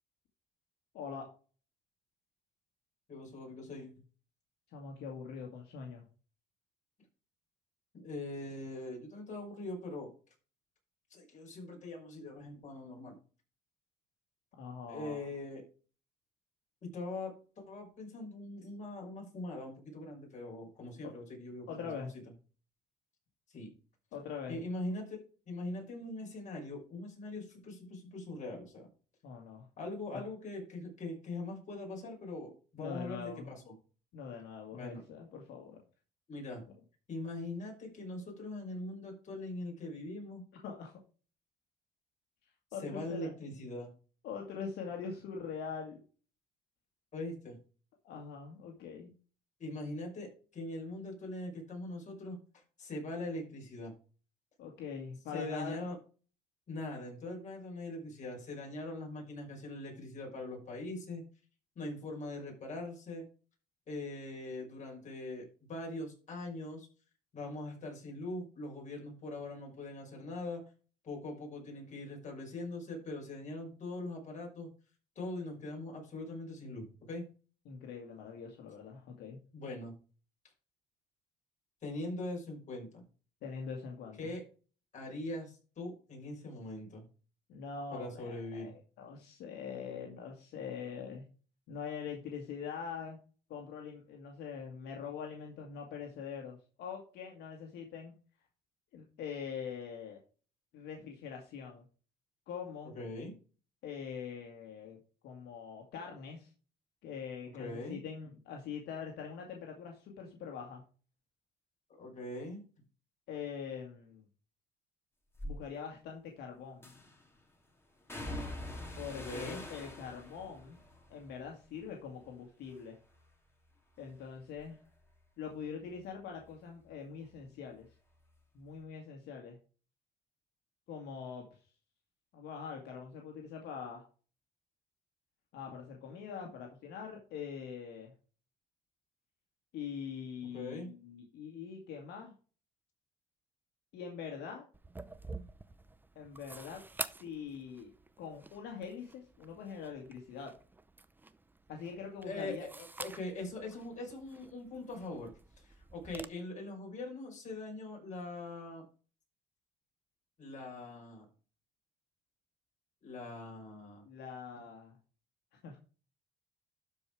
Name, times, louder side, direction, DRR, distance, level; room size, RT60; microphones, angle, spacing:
voice 1, 0.9-1.3 4.7-6.0 14.6-15.2 21.0-21.1 21.7-22.1 24.1-24.6 29.2-29.7 30.1-30.2 32.8-33.5 34.1-35.8 40.5-41.0 42.7-43.3 44.2-46.0 48.0-49.1 54.6-55.8 77.7-79.4 83.4-84.3 87.5-91.2 91.7-93.2 93.5-98.1 98.9-100.2 100.7-101.9 102.5-102.9 103.8-105.0 105.2-106.5 107.0-110.8 113.3-114.3 115.4-116.9 119.0-120.8 121.1-123.0 124.0-124.8 125.4-127.9 128.5-129.6 130.9-131.7 132.3-134.0 135.5-138.1 139.7-142.3 143.9-144.7 146.2-146.8 147.2-150.5 151.7-152.6 164.1-164.9 165.6-165.8, left 6 dB, 75° left, 1 dB, 2.0 m, -43 dB
voice 2, 3.1-3.9 7.9-10.1 11.1-13.1 14.9-15.6 16.8-21.9 23.5-23.7 24.5-25.2 25.5-28.9 29.8-33.7 34.7-35.0 36.3-36.6 37.1-40.4 42.8-43.9 47.1-47.6 49.6-53.9 55.3-56.0 56.7-61.2 61.8-63.3 63.9-66.9 67.3-70.6 71.0-74.7 75.2-77.2 79.5-79.9 81.8-83.0 84.2-84.4 84.9-87.0 87.9-88.7 102.9-103.3 107.5-108.0 111.9-112.7 119.1-119.6 140.5-140.9 151.9-155.3 155.6-158.8 160.4-161.3 163.0-164.0, left 2 dB, 45° left, 0 dB, 5.9 m, -42 dB
sound 1, 115.3-115.6 116.8-117.3 118.1-122.3 122.6-123.3 123.6-126.9 127.2-128.3 128.6-128.8, left 1 dB, 15° left, 2.8 m, -46 dB
sound 2, 144.7-156.3, right 3 dB, 10° right, 0.7 m, -49 dB
12.5 x 4.9 x 4.8 m, 0.38 s
cardioid pair, 110°, 17 cm